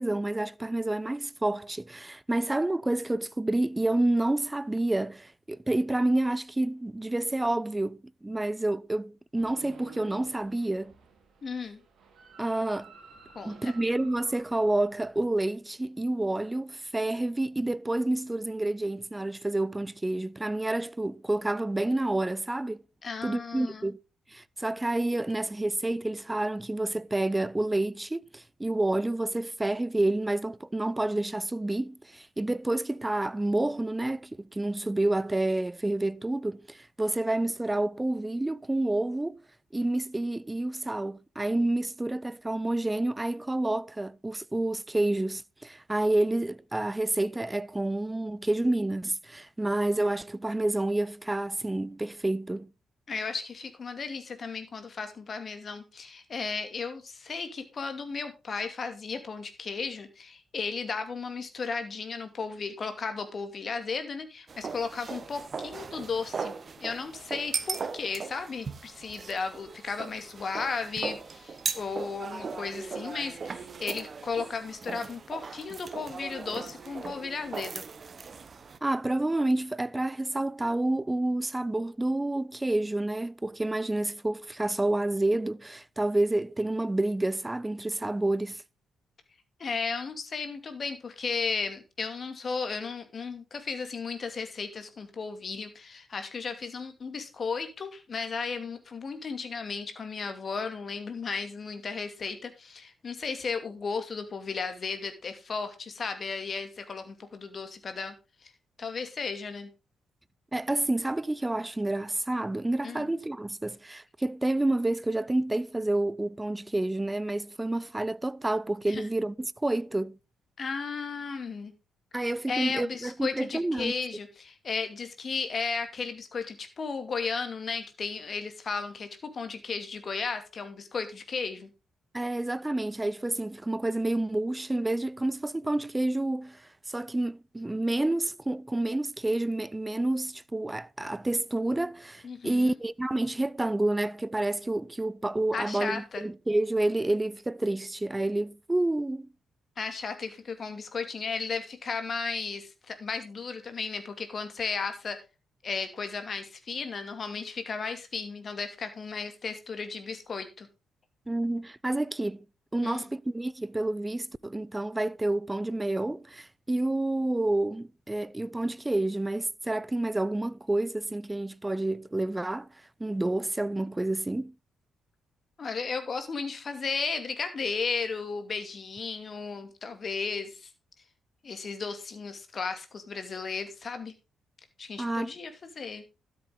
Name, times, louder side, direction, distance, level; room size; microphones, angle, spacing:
voice 1, 0.0-10.9 12.4-12.9 13.4-22.8 23.2-24.0 24.3-39.4 39.7-52.7 78.8-88.6 110.5-120.2 122.1-123.9 132.1-136.6 136.9-149.3 161.3-162.4 162.7-172.7 173.0-174.5 185.0-185.3, right 2 dB, 15° right, 0.6 m, -29 dB
sound 1, 9.3-15.4, right 6 dB, 60° right, 2.8 m, -52 dB
voice 2, 11.4-11.8 13.3-13.7 23.0-23.8 53.1-77.8 89.6-108.1 108.4-108.5 108.8-109.7 112.8-113.1 118.9-119.0 120.6-121.7 122.2-131.7 142.2-142.7 145.5-146.2 149.8-155.2 155.6-160.7 162.8-163.1 175.6-180.7 181.4-184.1 184.8-186.0, left 5 dB, 45° left, 2.5 m, -35 dB
sound 2, 64.5-78.8, right 5 dB, 45° right, 1.3 m, -38 dB
13.0 x 7.8 x 3.8 m
figure-of-eight pair, 40°, 0 cm